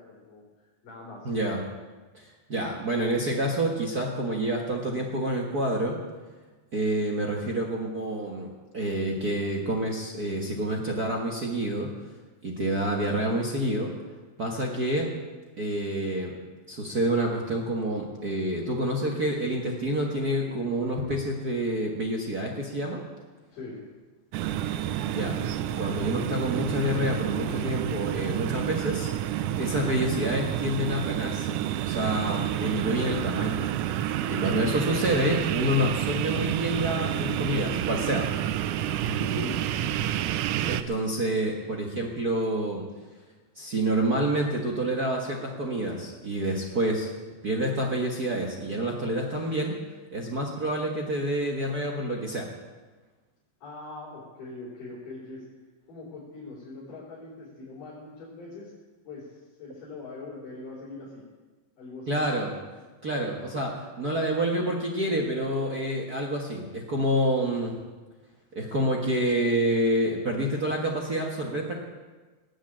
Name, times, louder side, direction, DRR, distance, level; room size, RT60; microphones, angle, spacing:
voice 1, 0.0-1.3 23.5-23.8 34.4-34.7 39.2-39.6 53.6-55.4 55.9-58.7 59.0-61.2 61.8-62.3 63.4-63.6, left 3 dB, 60° left, -7 dB, 5.5 m, -41 dB
voice 2, 1.2-1.6 2.1-6.0 6.7-8.5 8.7-11.9 12.4-13.9 14.4-15.1 15.6-16.3 16.7-23.0 25.1-25.3 25.8-31.6 31.8-38.2 39.1-39.2 40.7-42.9 43.5-47.1 47.4-49.8 50.1-52.5 62.1-62.5 63.0-67.8 68.5-71.8, right 1 dB, 65° right, -1 dB, 0.9 m, -28 dB
sound 1, 24.3-40.8, right 11 dB, 80° right, 1.9 m, -29 dB
19.0 x 7.6 x 8.9 m, 1.3 s
omnidirectional pair, 4.2 m